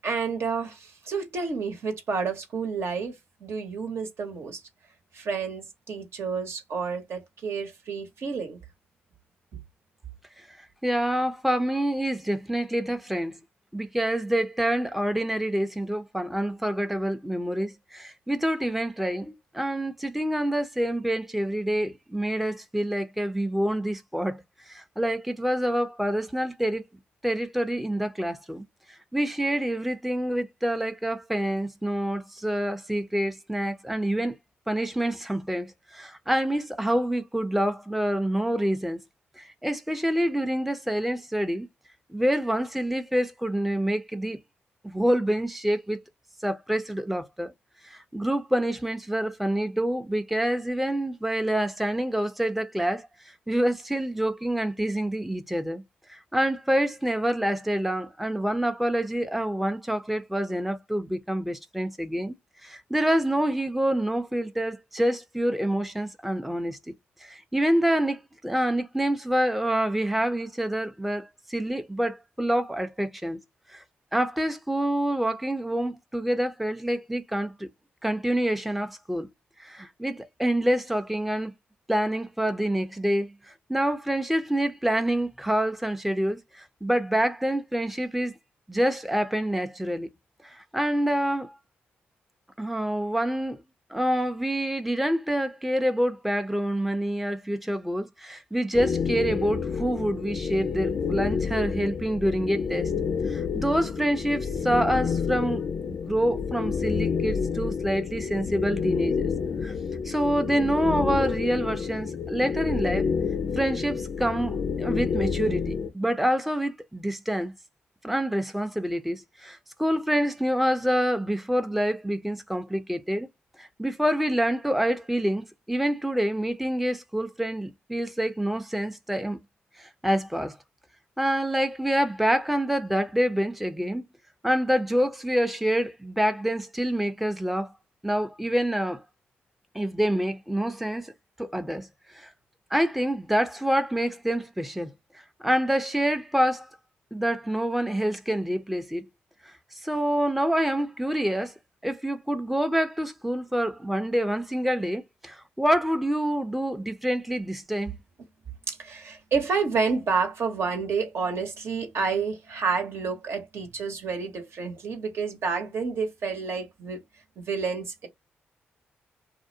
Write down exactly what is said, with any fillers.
And uh, so tell me, which part of school life do you miss the most? Friends, teachers, or that carefree feeling? Yeah, for me is definitely the friends because they turned ordinary days into fun, unforgettable memories without even trying. And sitting on the same bench every day made us feel like uh, we owned the spot, like it was our personal terri- territory in the classroom. We shared everything with uh, like uh, fans, notes, uh, secrets, snacks, and even punishments sometimes. I miss how we could laugh for no reasons, especially during the silent study, where one silly face could n- make the whole bench shake with suppressed laughter. Group punishments were funny too because even while uh, standing outside the class, we were still joking and teasing the each other. And fights never lasted long, and one apology or one chocolate was enough to become best friends again. There was no ego, no filters, just pure emotions and honesty. Even the nick, uh, nicknames were, uh, we have each other were silly but full of affections. After school, walking home together felt like the cont- continuation of school, with endless talking and planning for the next day. Now, friendships need planning, calls, and schedules, but back then, friendship is just happened naturally. And uh, uh, one uh, we didn't uh, care about background, money, or future goals. We just care about who would we share their lunch or helping during a test. Those friendships saw us from grow from silly kids to slightly sensible teenagers. So they know our real versions. Later in life, friendships come with maturity, but also with distance and responsibilities. School friends knew us uh, before life begins complicated. Before we learn to hide feelings, even today, meeting a school friend feels like no sense time has passed. Uh, like we are back on the that day bench again, and the jokes we are shared back then still make us laugh. Now, even uh, if they make no sense to others, I think that's what makes them special. And the shared past that no one else can replace it. So now I am curious, if you could go back to school for one day, one single day, what would you do differently this time? If I went back for one day, honestly, I had look at teachers very differently because back then they felt like vi- villains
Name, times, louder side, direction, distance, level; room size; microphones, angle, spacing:
voice 1, 0.0-3.1 3.4-4.6 5.1-8.6 158.7-167.0 167.4-168.1, right 5 dB, 65° right, 0.8 m, -29 dB
voice 2, 10.8-13.3 13.7-26.8 27.2-28.6 29.1-34.4 34.7-39.0 39.4-41.7 42.1-44.4 44.8-46.0 46.4-47.5 47.8-53.1 53.5-55.8 56.1-62.3 62.6-66.8 67.2-73.4 73.7-73.8 74.1-77.7 78.0-79.3 79.6-81.5 81.9-88.3 88.7-90.1 90.4-91.5 92.6-93.6 93.9-102.9 103.3-109.3 109.6-109.7 110.0-113.1 113.5-117.5 118.0-123.3 123.6-129.4 129.8-130.6 131.2-134.0 134.4-137.7 138.0-139.0 139.7-141.1 141.4-141.9 142.1-142.3 142.7-144.9 145.4-146.7 147.1-149.1 149.8-151.5 151.8-157.9, right 1 dB, ahead, 0.5 m, -27 dB
sound 1, 98.7-115.9, left 6 dB, 60° left, 0.4 m, -29 dB
2.5 x 2.0 x 2.6 m
supercardioid pair, 50°, 5 cm